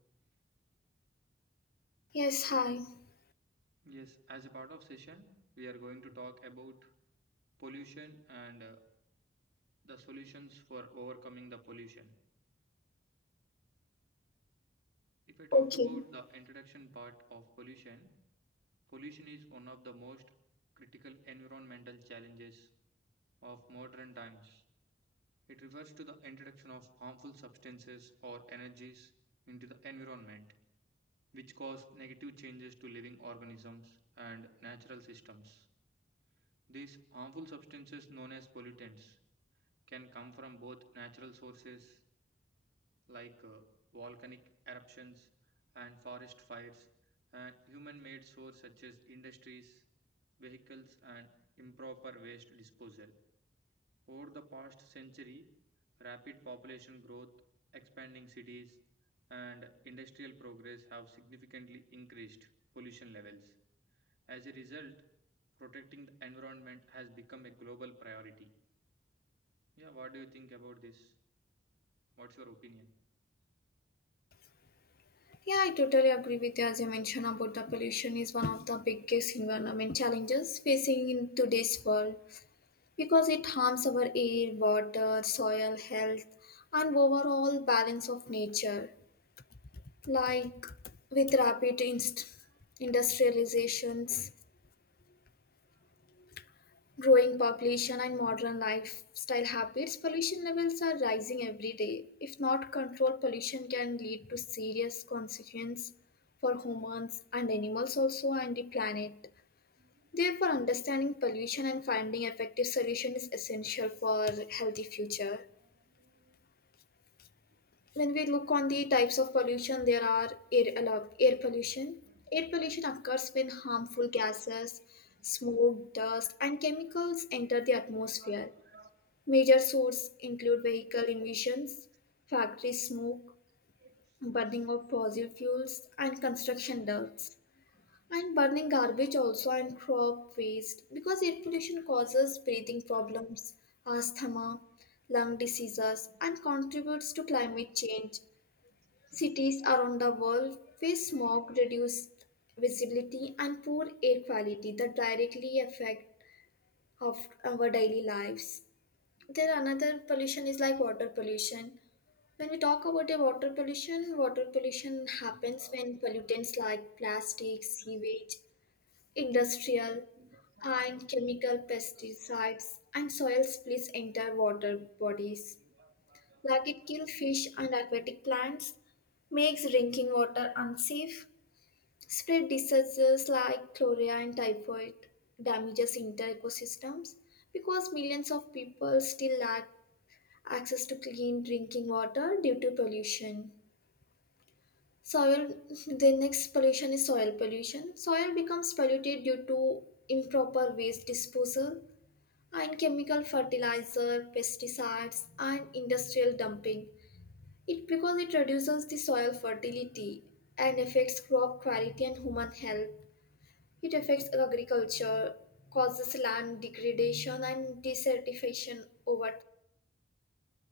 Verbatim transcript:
Yes, hi. Yes, as a part of session, we are going to talk about pollution and uh, the solutions for overcoming the pollution. If I talk Okay. about the introduction part of pollution, pollution is one of the most critical environmental challenges of modern times. It refers to the introduction of harmful substances or energies into the environment, which cause negative changes to living organisms and natural systems. These harmful substances, known as pollutants, can come from both natural sources like uh, volcanic eruptions and forest fires, and human made sources such as industries, vehicles, and improper waste disposal. Over the past century, rapid population growth, expanding cities, and industrial progress have significantly increased pollution levels. As a result, protecting the environment has become a global priority. Yeah, what do you think about this? What's your opinion? Yeah, I totally agree with you. As I mentioned about the pollution is one of the biggest environment challenges facing in today's world because it harms our air, water, soil health, and overall balance of nature. Like with rapid inst- industrializations, growing population, and modern lifestyle habits, pollution levels are rising every day. If not controlled, pollution can lead to serious consequences for humans and animals also and the planet. Therefore, understanding pollution and finding effective solution is essential for healthy future. When we look on the types of pollution, there are air, allo- air pollution. Air pollution occurs when harmful gases, smoke, dust, and chemicals enter the atmosphere. Major sources include vehicle emissions, factory smoke, burning of fossil fuels, and construction dust. And burning garbage also and crop waste because air pollution causes breathing problems, asthma, lung diseases, and contributes to climate change. Cities around the world face smog, reduced visibility, and poor air quality that directly affect of our daily lives. There another pollution is like water pollution. When we talk about a water pollution, water pollution happens when pollutants like plastic, sewage, industrial and chemical pesticides and soil splits enter water bodies. Like it kills fish and aquatic plants, makes drinking water unsafe, spread diseases like cholera and typhoid, damages inter ecosystems because millions of people still lack access to clean drinking water due to pollution. Soil, the next pollution is soil pollution. Soil becomes polluted due to improper waste disposal and chemical fertilizer, pesticides, and industrial dumping. It because it reduces the soil fertility and affects crop quality and human health. It affects agriculture, causes land degradation and desertification over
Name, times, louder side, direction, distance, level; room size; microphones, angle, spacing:
voice 1, 2.1-3.0 15.5-16.0 75.5-82.4 83.0-88.9 90.0-90.7 91.1-92.3 92.8-94.3 97.0-105.9 106.4-109.2 110.1-115.5 118.0-122.0 122.3-124.8 125.2-128.5 129.3-131.7 132.3-133.2 134.2-137.3 138.1-143.4 143.9-144.6 145.1-148.2 149.2-152.0 152.6-156.0 157.0-158.5 159.3-161.7 162.4-168.4 169.2-170.0 170.6-172.6 172.9-175.5 176.4-178.7 179.3-181.2 182.1-185.0 185.4-187.1 187.5-189.7 190.4-193.5 195.1-201.8 202.5-206.9 207.7-210.2 210.6-213.0 213.8-215.4 215.7-219.4, left 3 dB, 55° left, 1.0 m, -31 dB
voice 2, 3.8-5.3 5.6-6.9 7.6-8.8 9.8-12.1 15.4-18.1 18.9-20.2 20.8-22.7 23.4-24.6 25.5-29.1 29.5-30.5 31.3-35.7 36.7-39.2 39.9-42.0 43.1-43.7 43.9-44.4 44.7-45.3 45.7-46.9 47.3-49.8 50.4-51.3 51.6-53.1 54.1-55.5 56.0-57.3 57.7-58.8 59.3-62.5 62.7-63.5 64.3-65.0 65.6-68.5 69.8-71.1 72.2-72.9 92.5-92.6 95.8-95.9 109.8-109.9 115.6-116.4 122.0-122.2 123.9-124.0 125.0-125.4 126.2-126.3 128.2-128.9 130.6-130.9 133.8-134.0 137.7-138.1 142.9-143.1 146.1-146.2 148.7-148.8 149.1-149.2 159.2-159.4 165.3-165.9 166.2-166.3 167.8-168.0 169.7-169.8 170.2-171.2 171.7-172.3 175.6-176.6 177.0-177.7, right 3 dB, 65° right, 3.5 m, -50 dB
28.0 x 21.0 x 8.0 m
head